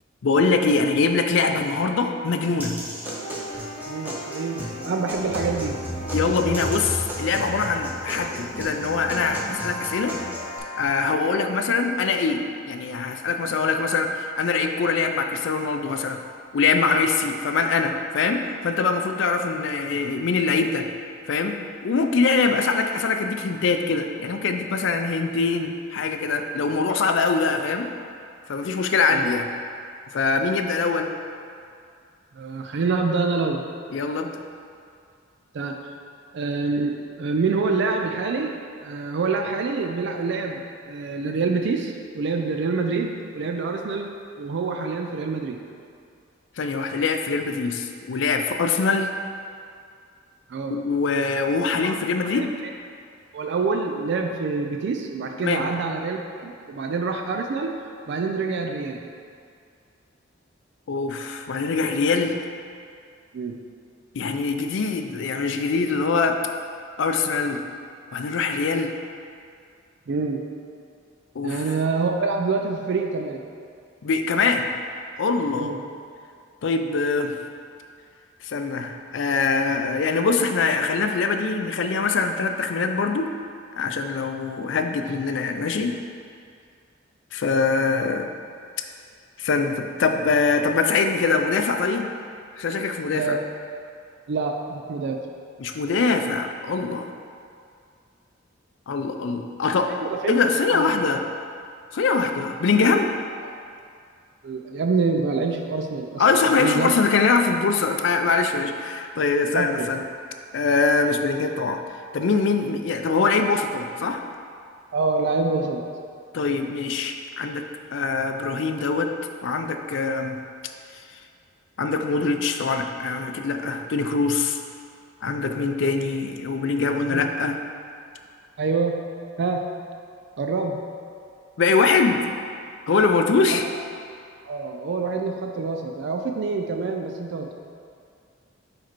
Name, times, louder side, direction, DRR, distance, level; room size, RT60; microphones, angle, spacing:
voice 1, 0.2-2.8 6.1-10.2 10.8-16.2 16.5-20.9 21.3-27.9 28.5-29.5 30.1-31.1 33.9-34.3 46.6-49.1 50.7-52.5 55.4-55.6 60.9-62.4 64.1-66.4 67.0-67.6 68.1-68.9 71.4-71.6 74.0-74.7 75.2-75.7 76.6-77.4 78.4-83.3 83.8-86.0 87.3-88.3 89.4-92.1 92.5-93.4 95.6-97.1 98.9-99.9 100.3-101.2 101.9-103.1 106.2-110.0 110.5-111.8 112.1-114.2 116.3-117.6 117.9-119.1 119.4-120.4 121.8-124.6 125.2-127.6 131.6-132.2 132.9-133.7, left 4 dB, 65° left, 6 dB, 0.4 m, -23 dB
sound 1, 2.6-10.6, equal, 10° right, 0.8 m, -36 dB
sound 2, 3.0-10.8, equal, 30° left, 1.1 m, -37 dB
voice 2, 3.8-5.8 22.5-22.6 29.1-29.2 32.4-33.6 35.5-35.8 36.3-38.5 38.8-45.6 50.5-50.8 51.8-52.0 52.3-52.5 53.3-57.8 58.1-59.0 63.3-63.6 70.1-70.4 71.4-73.4 75.6-75.8 93.1-93.4 94.3-95.2 100.0-100.4 100.7-100.8 103.4-103.5 104.4-106.2 106.5-106.9 109.5-109.9 114.9-115.8 127.1-127.3 128.6-129.0 129.4-129.7 130.4-130.8 133.5-133.6 134.4-137.5, right 4 dB, 65° right, 3 dB, 0.4 m, -26 dB
sound 3, 5.1-10.4, right 1 dB, 35° right, 1.5 m, -35 dB
4.8 x 4.5 x 4.5 m, 2.3 s
head